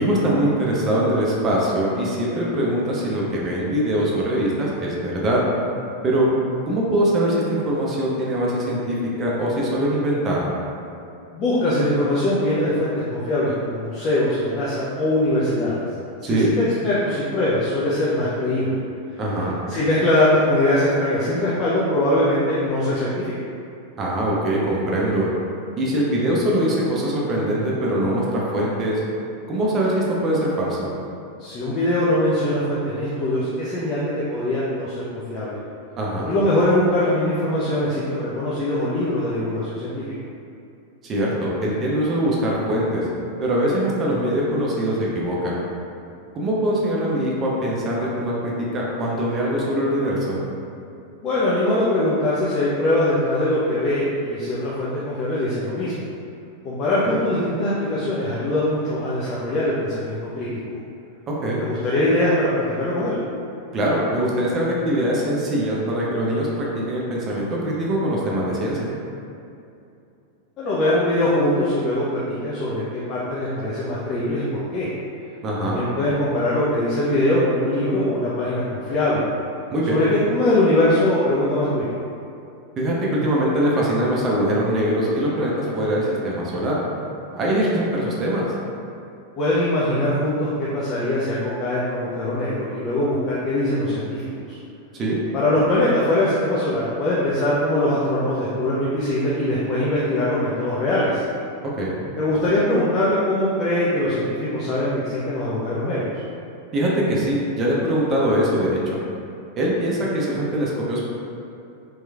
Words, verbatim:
Mi hijo está muy interesado en el espacio y siempre pregunta si lo que ve en videos o revistas es verdad. Pero, ¿cómo puedo saber si esta información tiene base científica o si solo es inventada? Busca si la información viene de fuentes confiables como museos, la NASA o universidades. Si Sí, cita expertos y pruebas, suele ser más creíble. ajá. Si mezcla datos con ideas extrañas sin respaldo, probablemente no sea científico. Ah, ok, comprendo. Y si el video solo dice cosas sorprendentes pero no muestra fuentes, ¿cómo saber si esto puede ser falso? Si un video no menciona fuentes ni estudios, es señal de que podría no ser confiable. Ajá, Lo mejor es buscar la misma información en sitios reconocidos o libros de divulgación científica. cierto, entiendo eso de buscar fuentes, pero a veces hasta los medios conocidos se equivocan. ¿Cómo puedo enseñarle a mi hijo a pensar de forma crítica cuando ve algo sobre el universo? Bueno, anima a preguntarse si hay pruebas detrás de lo que ve y si otras fuentes confiables dicen lo mismo. Comparar puntos de distintas aplicaciones ayuda mucho a desarrollar el pensamiento crítico. Ok, ¿Te gustaría ideas para practicarlo con él? claro, me gustaría saber actividades sencillas para que los niños practiquen el pensamiento crítico con los temas de ciencia. Bueno, vean un video juntos y luego platiquen sobre qué parte les parece más creíble y por qué. Ajá, También pueden comparar lo que dice el video con un libro o una página confiable. muy bien. ¿Sobre qué tema del universo pregunta más tu hijo? Fíjate que últimamente le fascinan los agujeros negros y los planetas fuera del sistema solar. Hay ejercicios para esos temas. Pueden imaginar juntos qué pasaría si algo cae en un agujero negro y luego buscar qué dicen los científicos. Sí, Para los planetas fuera del sistema solar, pueden pensar cómo los astrónomos descubren lo invisible y después investigar los métodos reales. ok. ¿Te gustaría preguntarle cómo creen que los científicos saben que existen los agujeros negros? Fíjate que sí, ya le he preguntado eso, de hecho. Él piensa que se usan telescopios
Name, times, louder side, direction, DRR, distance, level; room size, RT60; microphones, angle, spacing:
voice 1, 0.0-5.4 6.0-6.3 6.7-10.5 16.2-16.5 19.2-19.6 24.0-25.3 25.8-29.0 29.5-30.8 36.0-36.3 41.0-43.1 43.4-45.6 46.3-50.4 57.0-57.2 61.3-61.6 63.7-68.9 75.4-75.8 79.7-80.0 82.8-86.8 87.3-88.4 95.0-95.2 101.8-102.0 106.7-109.0 109.6-111.0, right 1 dB, 30° right, -4 dB, 0.6 m, -22 dB
voice 2, 11.3-15.8 16.2-18.8 19.7-23.3 31.4-35.6 36.3-40.1 51.2-55.9 56.6-60.5 61.6-63.2 70.6-74.4 74.7-74.9 75.6-79.3 79.9-81.9 89.4-94.6 95.3-101.2 102.2-106.2, left 1 dB, 35° left, -8 dB, 0.5 m, -22 dB
3.1 x 3.0 x 2.3 m, 2.6 s
figure-of-eight pair, 90°, 0 cm